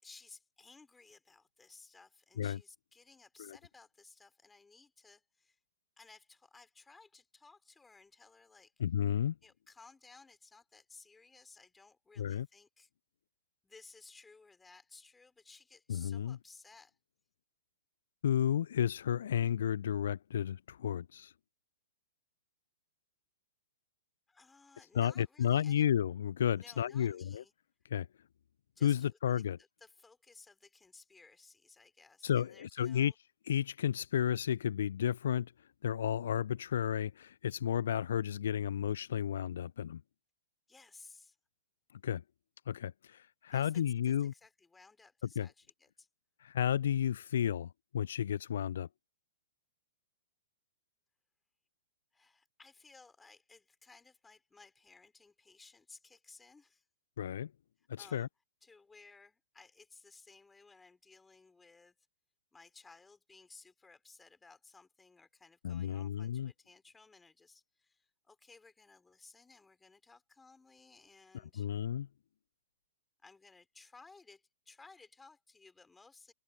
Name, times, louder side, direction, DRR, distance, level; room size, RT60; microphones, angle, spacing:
voice 1, 0.0-5.6 6.0-8.7 9.4-12.9 13.6-17.0 24.3-25.9 26.5-27.5 28.8-33.1 40.7-41.4 43.5-46.1 52.1-56.8 57.8-58.3 58.6-62.0 62.5-71.7 73.2-76.3, left 4 dB, 10° left, 4.7 m, -59 dB
voice 2, 8.8-9.4 12.2-12.5 15.9-16.4 18.2-21.3 24.9-27.4 27.9-28.1 28.8-29.6 32.2-33.1 33.5-35.5 35.8-40.0 42.0-42.2 42.7-44.3 45.4-45.5 46.4-48.9 57.2-57.5 57.9-58.3 65.6-66.5 71.6-72.1, left 9 dB, 65° left, 0.3 m, -32 dB
open air
figure-of-eight pair, 110°, 0 cm